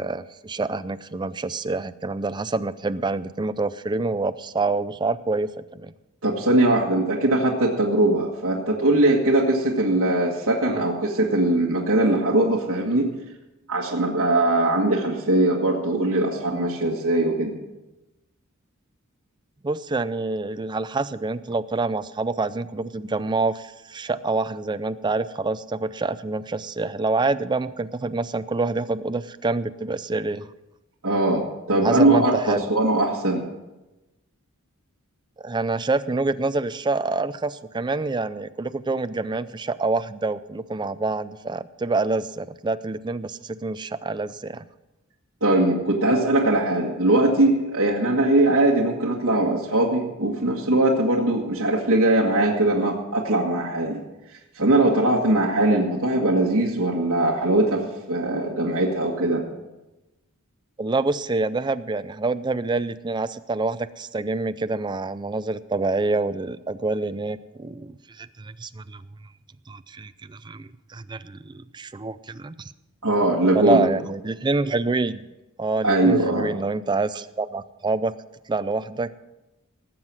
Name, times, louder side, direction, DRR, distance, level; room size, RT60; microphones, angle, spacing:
voice 1, 0.0-5.9 10.7-10.8 19.6-30.5 31.8-32.7 35.4-44.6 60.8-69.0 69.7-72.7 73.5-75.3 75.6-78.1 78.5-79.1, right 3 dB, 20° right, 13 dB, 0.4 m, -27 dB
voice 2, 6.2-13.1 13.7-17.6 31.0-33.4 45.4-54.0 54.6-59.5 73.0-73.8 75.8-76.5, right 1 dB, 70° right, -4 dB, 1.7 m, -21 dB
18.5 x 7.5 x 6.2 m, 1.0 s
head